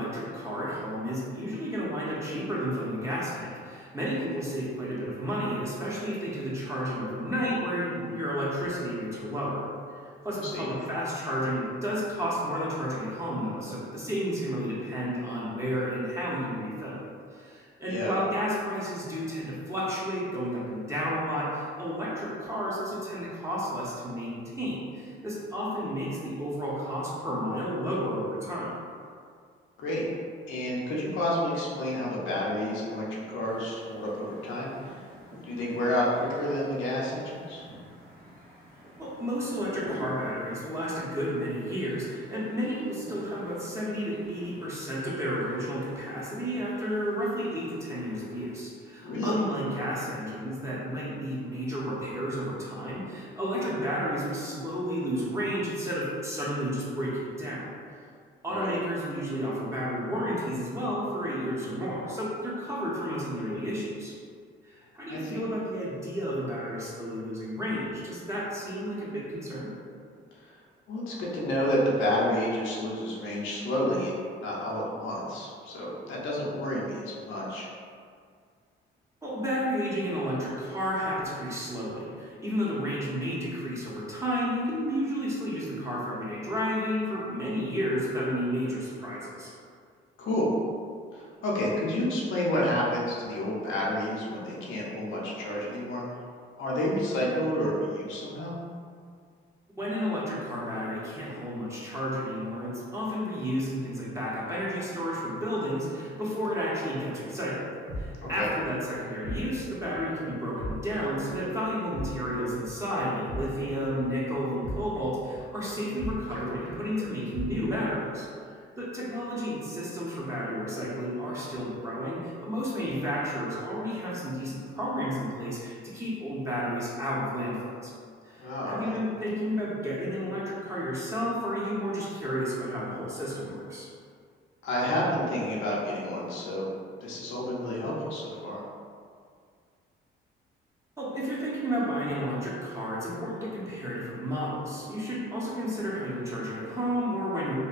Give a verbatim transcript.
electric car at home is usually going to wind up cheaper than filling a gas tank. Many people save quite a bit of money, especially if they do the charging overnight where your electricity rates are lower. Plus, with public fast charging does cost more than charging at home, though, so the savings can really depend on where and how you refill. And yeah. while gas prices do tend to fluctuate, going up and down a lot, electric cars also tend to cost less to maintain. This often makes the overall cost per mile lower over time. Great. And could you possibly explain how the batteries in electric cars hold up over time? Do they wear out quicker than the gas engines? Well, most electric car batteries will last a good many years, and many will still have about seventy to eighty percent of their original capacity after roughly eight to ten years of use. Really? Unlike gas engines that might need major repairs over time, electric batteries will slowly lose range instead of suddenly just breaking down. Automakers will usually offer battery warranties as well for eight years or more, so they're covered for most of the early issues. How do you feel about the idea of a battery slowly losing range? Does that seem like a big concern? Well, it's good to know that the battery just loses range slowly, not all at once, so that doesn't worry me as much. Well, battery aging in an electric car happens pretty slowly. Even though the range may decrease over time, you can usually still use the car for everyday driving for many years without any major surprises. Cool. Okay, could you explain what happens to the old batteries when they can't hold much charge anymore? Are they recycled or reused somehow? When an electric car battery can't hold much charge anymore, it's often reused in things like backup energy storage for buildings before it actually gets recycled. Okay. After that secondary use, the battery can be broken down so that valuable materials inside, like lithium, nickel, and cobalt, are safely recovered and put into making new batteries. The technology and systems for battery recycling are still growing, but most manufacturers already have some decent programs in place to keep old batteries out of landfills. Oh, have you been thinking about getting an electric car yourself, or are you more just curious about how the whole system works? I have been thinking about getting one, so this has all been really helpful so far. Well, if you're thinking about buying an electric car, it's important to compare different models. You should also consider how you're charging at home or when you're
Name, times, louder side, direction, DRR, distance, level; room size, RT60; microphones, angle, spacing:
voice 1, 0.0-9.6 10.0-17.0 17.3-28.7 39.0-57.7 58.4-64.1 64.6-69.7 79.2-89.5 99.8-107.6 108.0-127.9 128.2-133.9 141.0-147.5, equal, 15° right, -7 dB, 0.7 m, -32 dB
voice 2, 10.3-10.6 17.9-18.2 29.8-30.1 30.5-34.7 35.5-37.6 49.0-49.4 58.5-58.7 65.1-65.4 70.9-77.7 90.2-90.5 91.1-96.3 96.6-98.5 108.2-108.5 128.4-129.0 134.6-136.7 137.0-138.6, left 1 dB, 80° left, -4 dB, 0.6 m, -30 dB
sound 1, 33.5-48.5, equal, 50° right, 1.0 m, -48 dB
sound 2, 107.2-117.8, equal, 65° right, 1.4 m, -39 dB
2.7 x 2.1 x 2.4 m, 2.1 s
cardioid pair, 90°, 20 cm